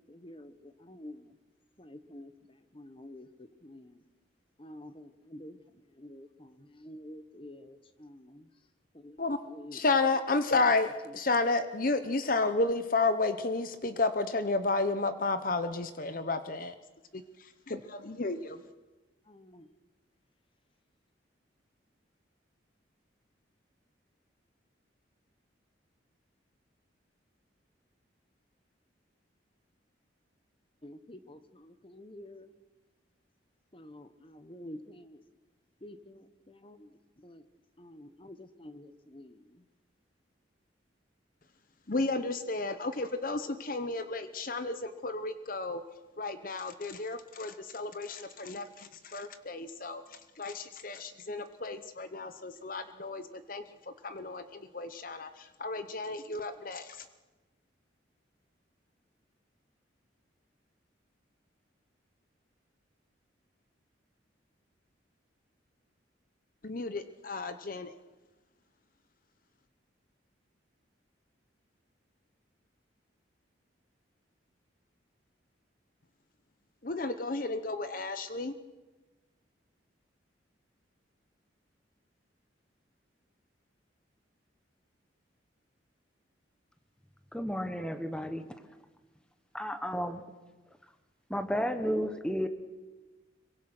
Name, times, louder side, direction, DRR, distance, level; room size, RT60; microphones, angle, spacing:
voice 1, 0.1-0.5 0.8-1.2 1.8-2.3 2.7-3.3 3.6-3.9 4.6-5.6 6.0-6.5 6.8-8.4 9.0-9.2 19.3-19.6 30.8-32.5 33.7-35.2 35.8-36.9 37.2-37.4 37.8-39.3, left 1 dB, 25° left, 11 dB, 1.2 m, -49 dB
voice 2, 9.7-16.7 17.1-18.6 41.9-45.8 46.2-57.1 66.6-68.0 76.8-78.5, left 3 dB, 45° left, 10 dB, 0.9 m, -32 dB
voice 3, 87.3-88.5 89.5-90.2 91.3-92.5, equal, 5° left, 8 dB, 1.3 m, -32 dB
25.5 x 23.0 x 6.2 m, 1.2 s
head